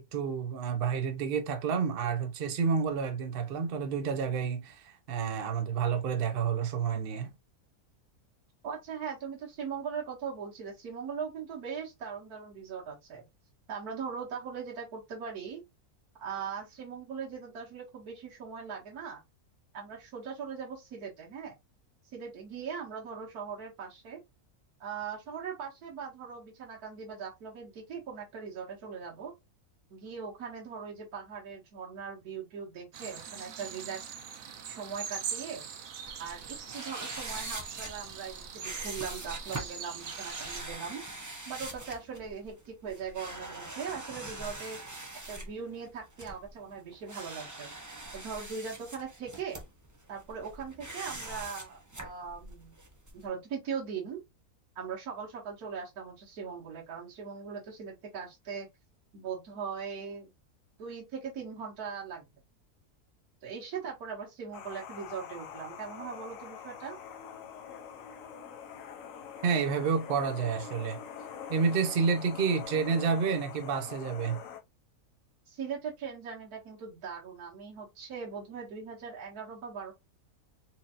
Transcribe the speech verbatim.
একটু আহ, বাইরের দিকে থাকলাম, আর হচ্ছে শ্রীমঙ্গলেও একদিন থাকলাম, তাহলে দুইটা জায়গায় আহ, আমাদের ভালো করে দেখা হলো সময় নিয়ে। ও আচ্ছা, হ্যাঁ, তুমি তো শ্রীমঙ্গলের কথাও বলছিলে। শ্রীমঙ্গলেও কিন্তু বেশ দারুণ দারুণ রিসোর্ট আছে। তা আমরা ধরো তাহলে যেটা করতে পারি, আহ শ্রীমঙ্গলে যেতে তো আসলে খুব বেশি সময় লাগে না। আমরা সোজা চলে যাব সিলেটে। হ্যাঁ, সিলেটে গিয়ে আমরা ধরো শহরের পাশে, আহ শহরের পাশে বা ধরো বিছানাকান্দি বা জাফলকের দিকে কোনো একটা রিসর্টে চলে যাব। গিয়ে ওখানে ধরো এই যে পাহাড়ের ঝর্ণার ভিউ টিউ দেখে ওখানে একটা রিল্যাক্স সময় কাটিয়ে, আর একটু ধরো সময় হাত বেলা আমরা এদিক সেদিক ঘুরলাম, জাফলক গেলাম, বিছানাকান্দি গেলাম। বাট ওটাতে আসলে হেক্টিক হয়ে যায় গরমের মধ্যে। আসলে রিসর্টে একটা ভিউ নিয়ে থাকতে আমার কাছে মনে হয় বেশি ভালো লাগবে। তো ধরো দুই রাত ওখানে থেকে তারপরে ওখান থেকে আমরা আহ ধরো তৃতীয় দিন আমরা সকাল সকাল চলে আসলাম হচ্ছে শ্রীমঙ্গলে। কারণ শ্রীমঙ্গলে তো সিলেট থেকে আসতে বোধ হয় দুই থেকে তিন ঘন্টা লাগবে। তো এসে তারপরে আবার শ্রীমঙ্গলে একটা রিসর্টে উঠলাম। কেমন হয় বলো তো বিষয়টা? হ্যাঁ, এইভাবেও করা যায় আসলে। এমনিতে সিলেটে কি ট্রেনে যাবে নাকি বাসে যাবে? সিলেটের ট্রেন জার্নিটা কিন্তু দারুণ। আমি হচ্ছে বোধহয় দুই হাজার এগারো বা বারো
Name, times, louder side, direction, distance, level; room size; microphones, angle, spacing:
voice 1, 0.0-7.3 69.4-71.0 71.5-74.4, right 6 dB, 50° right, 0.7 m, -29 dB
voice 2, 8.6-13.2 13.7-15.6 16.2-19.2 19.7-21.5 22.1-24.2 24.8-29.3 29.9-34.0 34.7-35.6 36.2-36.4 36.7-41.0 41.5-44.8 45.3-47.7 48.1-49.6 50.1-52.7 53.1-54.2 54.7-58.7 59.1-60.3 60.8-62.2 63.4-67.0 75.5-79.9, right 6 dB, 80° right, 1.6 m, -40 dB
sound 1, 32.9-40.6, right 7 dB, 65° right, 1.1 m, -42 dB
sound 2, 36.1-53.3, right 2 dB, 20° right, 0.4 m, -43 dB
sound 3, 64.5-74.6, left 8 dB, 65° left, 1.0 m, -44 dB
4.4 x 2.8 x 2.5 m
omnidirectional pair, 1.6 m